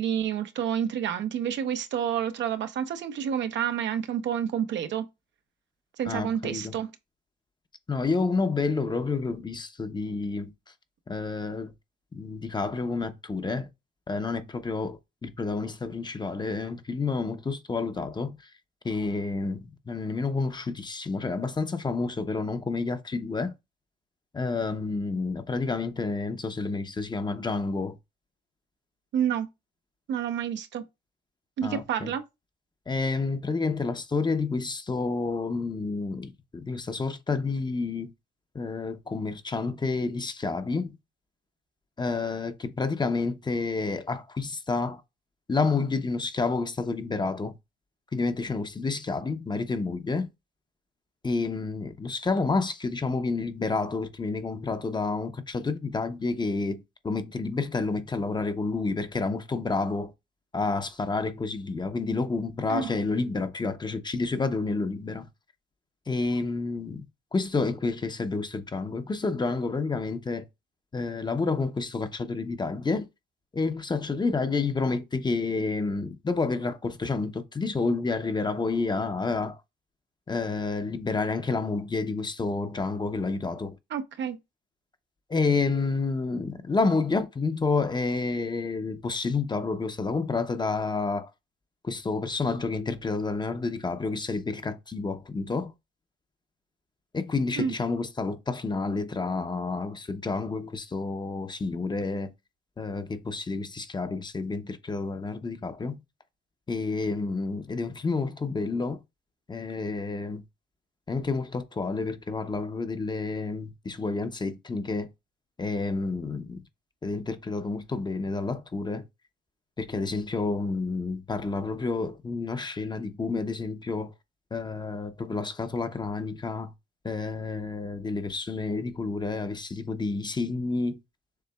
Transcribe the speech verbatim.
Li molto intriganti. Invece questo l'ho trovato abbastanza semplice come trama e anche un po' incompleto, senza Ah, ho capito. contesto. No, io uno bello proprio che ho visto di eh, Di Caprio come attore, eh, non è proprio il protagonista principale, è un film molto sottovalutato che non è nemmeno conosciutissimo, cioè è abbastanza famoso però non come gli altri due. Ehm, praticamente, non so se l'hai mai visto, si chiama Django. No, non l'ho mai visto. Di Ah, che ok. parla? È praticamente la storia di questo, mh, di questa sorta di eh, commerciante di schiavi eh, che praticamente acquista la moglie di uno schiavo che è stato liberato. Quindi ovviamente ci sono questi due schiavi, marito e moglie, e mh, lo schiavo maschio, diciamo, viene liberato perché viene comprato da un cacciatore di taglie che lo mette in libertà e lo mette a lavorare con lui perché era molto bravo a sparare e così via. Quindi lo compra, Mm. cioè lo libera più che altro, cioè uccide i suoi padroni e lo libera. E mh, questo è quel che serve questo Django. E questo Django praticamente eh, lavora con questo cacciatore di taglie e questo cacciatore di taglie gli promette che mh, dopo aver raccolto diciamo, un tot di soldi arriverà poi a, a, eh, liberare anche la moglie di questo Django che l'ha aiutato. Ok. E, mh, la moglie appunto è posseduta proprio, è stata comprata da questo personaggio che è interpretato da Leonardo DiCaprio, che sarebbe il cattivo appunto. E quindi c'è, Mm. diciamo, questa lotta finale tra questo Django e questo signore eh, che possiede questi schiavi, che sarebbe interpretato da Leonardo DiCaprio. E, mm, ed è un film molto bello, eh, e anche molto attuale perché parla proprio delle disuguaglianze etniche e, mm, ed è interpretato molto bene dall'attore perché ad esempio mh, parla proprio in una scena di come ad esempio eh, proprio la scatola cranica eh, delle persone di colore avesse tipo dei segni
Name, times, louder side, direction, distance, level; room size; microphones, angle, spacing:
voice 1, 0.0-5.0 6.0-6.9 29.1-29.5 30.1-30.8 31.6-32.2 62.7-62.9 83.9-84.4 97.6-97.7, right 9 dB, 65° right, 0.6 m, -29 dB
voice 2, 6.1-6.7 7.9-10.5 11.1-11.7 12.1-13.7 14.1-18.4 18.8-23.5 24.3-28.0 31.6-32.1 32.9-38.1 38.5-41.0 42.0-45.0 45.5-47.5 48.1-50.3 51.2-60.1 60.5-65.3 66.1-67.1 67.3-70.4 70.9-73.1 73.5-79.6 80.3-83.8 85.3-91.3 91.8-95.7 97.1-102.3 102.8-106.0 106.7-109.0 109.5-110.4 111.1-115.1 115.6-116.6 117.0-119.1 119.8-124.1 124.5-126.7 127.0-131.0, left 3 dB, 20° left, 0.6 m, -29 dB
6.7 x 3.3 x 2.3 m
cardioid pair, 90°, 20 cm